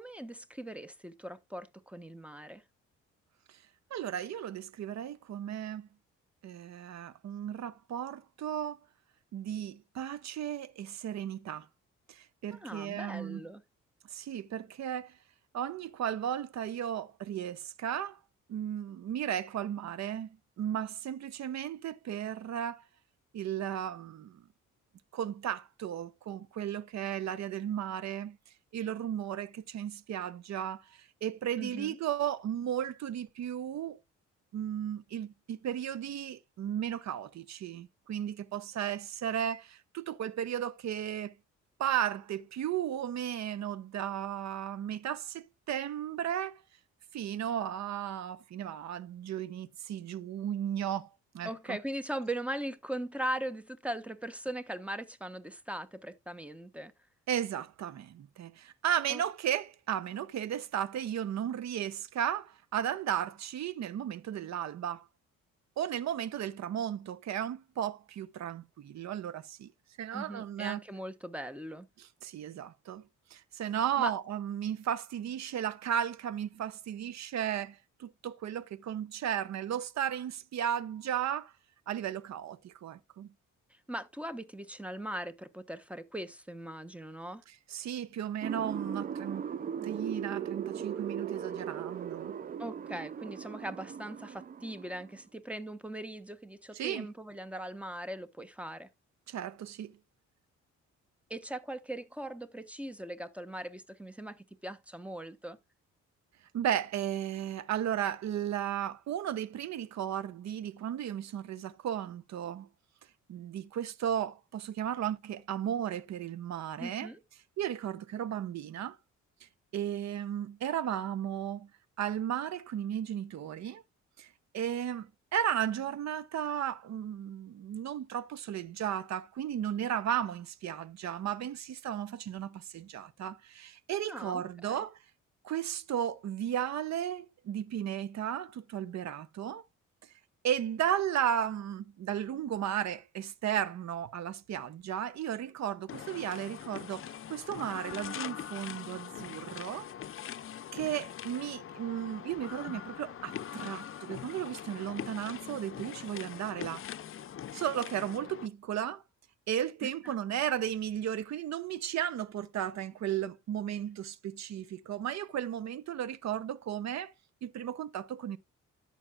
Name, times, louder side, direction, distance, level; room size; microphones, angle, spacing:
voice 1, 0.0-2.6 12.5-13.6 31.6-32.0 51.4-56.9 59.1-59.2 70.1-71.9 74.0-74.1 83.9-87.4 92.6-98.9 101.3-105.6 116.8-117.2 134.1-134.8 159.8-160.1, right 1 dB, 5° right, 0.9 m, -40 dB
voice 2, 3.9-5.9 6.4-8.8 9.3-11.7 12.1-13.4 14.1-15.1 15.5-18.2 18.5-22.8 23.3-24.4 25.1-28.4 28.7-34.0 34.5-41.3 41.8-46.6 47.1-51.1 51.3-51.8 57.3-65.1 65.8-69.7 70.0-70.8 72.0-73.0 73.3-81.5 81.9-83.3 87.7-89.4 89.8-92.3 96.7-97.1 99.3-99.9 106.5-112.7 113.3-117.1 117.6-119.0 119.7-121.7 122.0-123.8 124.2-124.3 124.5-135.0 135.4-139.6 140.4-149.9 150.7-156.8 157.5-159.0 159.5-167.1 167.4-168.4, right 10 dB, 60° right, 0.8 m, -35 dB
sound 1, 88.4-95.2, right 8 dB, 30° right, 0.4 m, -38 dB
sound 2, 145.9-158.5, left 9 dB, 45° left, 0.6 m, -42 dB
13.5 x 5.7 x 2.4 m
cardioid pair, 90°, 30 cm